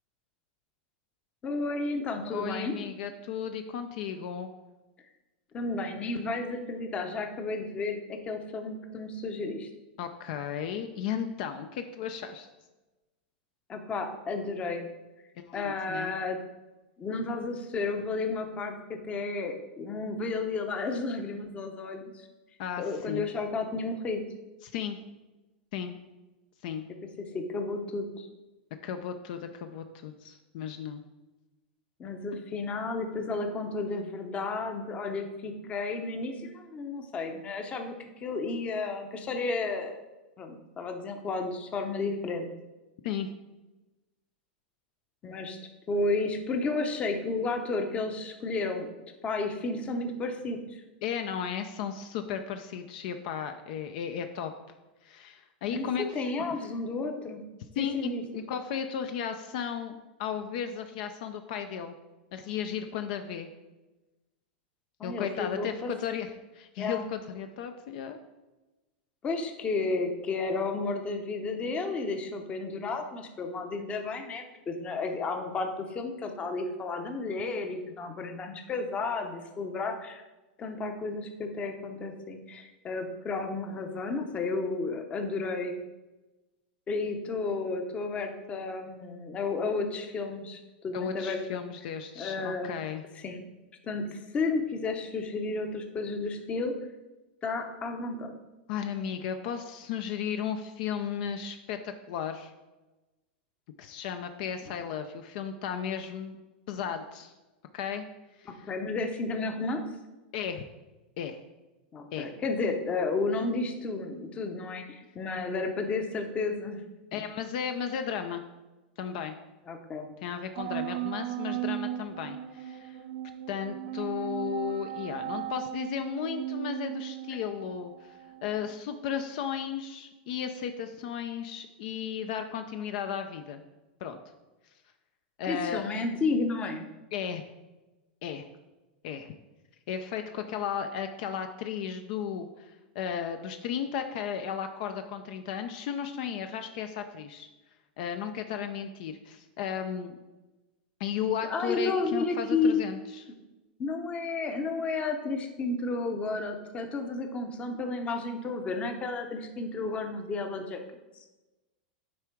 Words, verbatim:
Oi, então, tudo Oi, bem? amiga, tudo e contigo? Também, nem vais acreditar, já acabei de ver aquele filme que tu me sugeriste. Ok. E então, o que é que tu achaste? Epá, adorei. Excelente, né? Ah, não estás a sofrer, houve ali uma parte que até me veio ali lá as lágrimas aos olhos, Ah, quando eu sim. achava que ela tinha morrido. Sim, sim, sim. Eu pensei assim, acabou tudo. Acabou tudo, acabou tudo. Mas não. Mas afinal, e depois ela contou-lhe a verdade. Olha, fiquei no início, não, não sei, achava que aquilo ia, que a história, pronto, estava desenrolada de forma diferente. Sim. Mas depois, porque eu achei que o ator que eles escolheram de pai e filho são muito parecidos. É, não é? São super parecidos e epá, é, é, é top. Aí Eu não como é sei, que têm foi? ares um do outro. Sim, Sim, sim, e, diz, e diz. qual foi a tua reação ao veres a reação do pai dele? A reagir quando a vê? Ele, Olha, ele coitado, até ficou ficou todo pass... ori- Ele yeah. ficou desorientado. Yeah. Pois que, que era o amor da vida dele e deixou pendurado, mas foi um modo ainda bem, né? Porque depois, né, há uma parte do filme que ele está ali a falar da mulher e que estão há quarenta anos casados e celebrar. Portanto, há coisas que até acontecem eh, por alguma razão. Não sei, eu adorei e estou estou aberta hum, a, a outros filmes, Há totalmente outros aberta. filmes destes. eh, Ok. sim. Portanto, se me quiseres sugerir outras coisas do estilo, está à vontade. Ora, amiga, posso sugerir um filme espetacular que se chama P S I Love You. O filme está mesmo pesado, ok? Ok, mas é assim também romance? É, é, é. Ok. Quer dizer, eh, o nome diz tu- tudo, não é? Mas era para ter certeza. É, mas é, mas é drama também. Ok. Tem a ver com drama. É romance, mas drama também. Portanto, yeah, não te posso dizer muito, mas é do estilo uh, superações e aceitações e dar continuidade à vida. Pronto. Esse Uh, filme é antigo, não é? é, é, é. É feito com aquela, aquela atriz do, uh, dos trinta, que ela acorda com trinta anos. Se eu não estou em erro, acho que é essa atriz. Uh, não quero estar a mentir. Um, e o Ah, eu ator é estou a que ver faz o aqui. trezentos. Não é, não é a atriz que entrou agora. Eu estou a fazer confusão pela imagem que estou a ver. Não é aquela atriz que entrou agora nos Yellow Jackets.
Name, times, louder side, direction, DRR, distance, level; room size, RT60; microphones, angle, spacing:
voice 1, 1.4-2.8 5.5-9.7 13.7-14.9 15.5-16.4 17.0-22.0 22.8-24.2 27.2-28.3 32.0-40.0 40.4-42.5 45.2-45.6 45.9-48.9 49.2-50.8 55.7-55.9 56.1-57.4 57.8-58.4 65.0-65.9 66.8-67.1 69.2-80.2 80.6-85.8 86.9-91.6 92.2-92.7 93.2-93.4 93.8-96.7 97.4-98.3 108.6-109.8 111.9-116.8 117.1-117.2 119.7-120.1 135.5-136.8 151.4-152.8 153.8-160.8, left 3 dB, 20° left, 5 dB, 0.8 m, -32 dB
voice 2, 2.2-4.5 10.0-12.5 15.5-16.1 22.6-23.3 24.6-25.0 25.7-25.9 26.6-26.8 28.8-31.0 43.0-43.3 51.0-54.5 55.0-56.0 57.8-59.9 60.2-61.9 62.3-63.5 65.0-68.2 90.9-93.0 98.7-102.5 103.8-106.4 106.7-107.3 107.7-108.0 108.4-108.7 110.3-110.6 111.2-111.4 112.1-112.3 117.1-118.4 119.0-119.3 120.2-123.0 123.5-133.6 134.0-134.2 135.4-135.8 137.1-137.4 138.2-138.5 139.0-139.3 139.9-147.5 148.0-150.2 151.0-153.3, left 8 dB, 55° left, 7 dB, 0.5 m, -35 dB
sound 1, 120.6-128.8, right 15 dB, 55° right, 0.4 m, -37 dB
9.4 x 3.6 x 4.5 m, 1.1 s
supercardioid pair, 140°, 6 cm